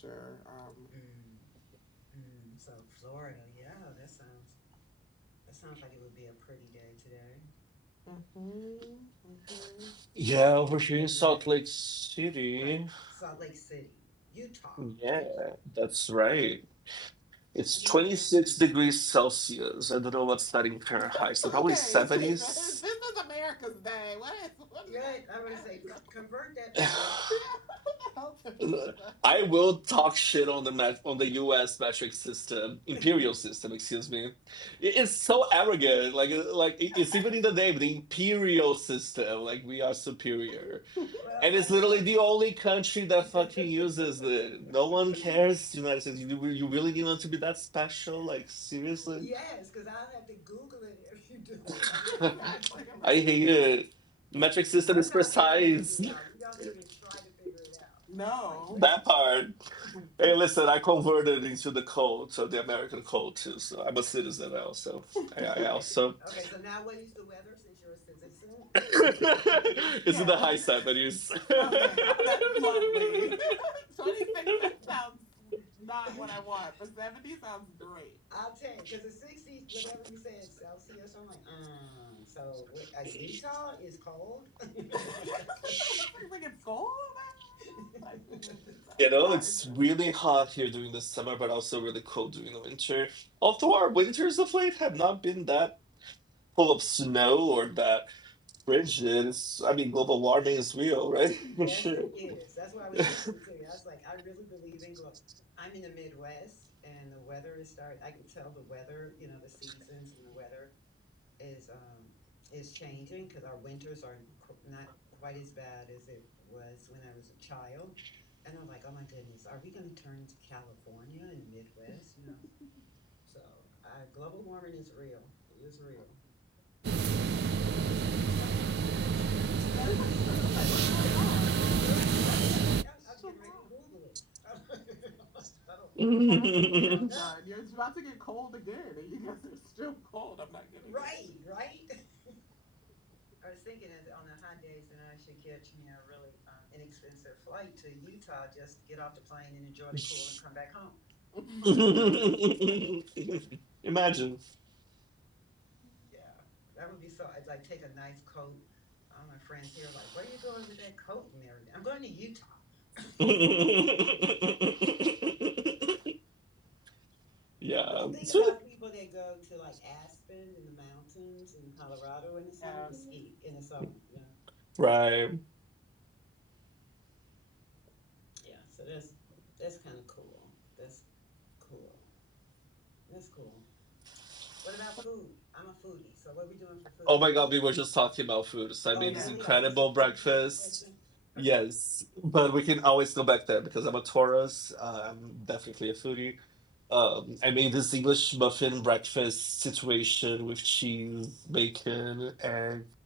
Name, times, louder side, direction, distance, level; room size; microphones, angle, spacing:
voice 1, 0.0-0.9 8.1-9.9 21.1-25.1 25.5-26.0 27.3-28.7 29.0-29.1 36.9-37.3 40.5-41.4 45.1-45.4 49.0-49.3 52.1-53.7 58.1-58.8 65.1-65.7 68.6-68.7 70.1-70.9 71.6-75.1 75.4-78.2 84.9-88.6 89.2-89.8 101.4-101.7 102.9-103.1 129.7-132.7 133.2-133.7 136.2-140.9 151.3-151.7 152.0-152.1 155.8-156.1 167.8-168.0 172.6-172.9 189.0-189.3, left 2 dB, 25° left, 2.2 m, -40 dB
voice 2, 0.9-1.6 2.1-4.5 5.4-7.5 10.3-11.4 12.6-12.8 13.1-14.0 14.3-15.4 17.7-18.5 24.9-27.1 32.9-33.2 41.2-42.3 43.2-45.2 46.0-46.1 48.1-48.5 48.8-52.6 54.6-58.0 58.4-59.0 59.8-60.3 65.5-65.8 66.2-68.7 69.0-69.6 71.5-72.5 74.8-74.9 76.0-76.2 76.7-76.8 78.3-85.0 85.6-85.7 87.6-89.0 101.5-105.1 105.6-110.7 111.4-112.1 112.5-114.9 115.2-122.4 123.3-126.2 127.6-130.7 131.0-131.2 131.5-134.1 134.4-135.9 136.9-137.4 139.5-139.6 140.8-142.4 143.4-150.9 151.7-152.3 156.1-156.3 156.7-158.6 159.1-163.5 167.9-174.3 178.4-179.2 179.6-180.5 180.8-181.0 181.6-182.1 183.1-183.6 183.9-187.1 188.9-190.9 191.3-191.6, left 2 dB, 65° left, 6.9 m, -46 dB
voice 3, 9.5-12.9 14.8-15.5 15.8-16.6 16.9-17.1 17.5-22.4 26.7-27.4 28.6-28.9 29.2-33.4 33.6-40.8 41.4-49.2 51.7-52.5 53.0-53.9 54.3-56.1 56.6-56.7 58.7-59.9 60.2-65.0 65.4-66.4 68.7-73.4 74.5-74.7 79.7-79.8 85.7-86.1 89.0-95.7 96.0-96.1 96.6-98.2 98.7-102.0 103.0-103.2 136.0-137.3 149.9-150.4 151.6-153.4 153.8-154.4 163.2-166.1 167.6-168.5 174.8-175.4 184.2-184.6 187.1-189.1 189.5-190.8 191.4-191.7 192.2-196.3 196.9-202.9, right 2 dB, 25° right, 0.7 m, -28 dB
sound 1, 126.8-132.8, right 6 dB, 65° right, 0.4 m, -29 dB
11.5 x 4.2 x 5.2 m
head